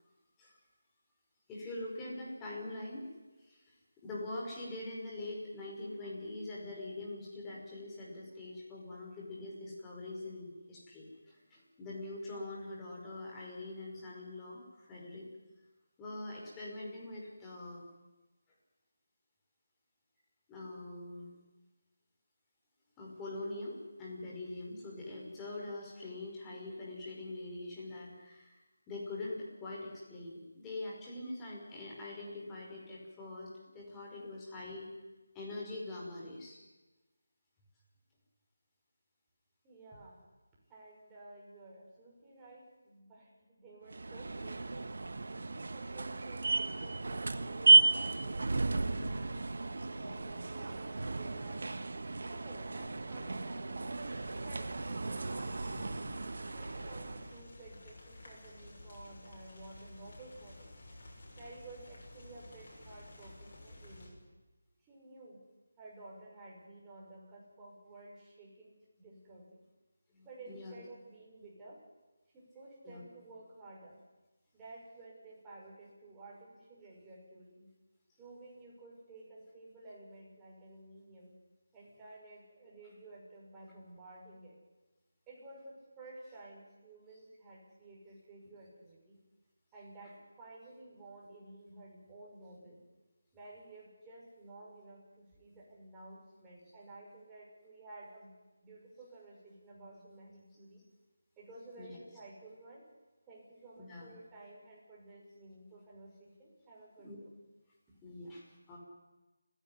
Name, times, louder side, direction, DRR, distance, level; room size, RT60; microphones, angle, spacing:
voice 1, 1.5-3.1 3.4-15.3 16.0-17.8 20.5-21.3 23.0-34.9 35.3-36.6 70.1-70.8 72.8-73.0 101.8-102.0 103.8-104.1 107.0-107.2 108.0-108.8, left 2 dB, 10° left, -3 dB, 5.3 m, -43 dB
voice 2, 39.6-40.2 40.7-44.7 45.5-49.5 49.9-51.7 52.2-54.0 54.4-55.8 56.4-60.7 61.3-64.2 64.8-65.4 65.8-69.6 70.2-71.8 72.3-74.0 74.5-77.7 78.2-81.3 81.7-84.6 85.3-89.2 89.7-92.8 93.3-98.3 98.6-100.8 101.4-102.9 103.3-107.3, right 2 dB, 10° right, -5 dB, 6.2 m, -53 dB
sound 1, 43.9-57.4, right 3 dB, 60° right, 1.3 m, -32 dB
Toilet flush, 48.8-57.9, left 1 dB, 35° left, 5.1 m, -56 dB
sound 2, 53.9-64.1, left 1 dB, 50° left, 6.6 m, -53 dB
30.0 x 11.0 x 9.8 m, 1.1 s
figure-of-eight pair, 160°, 0 cm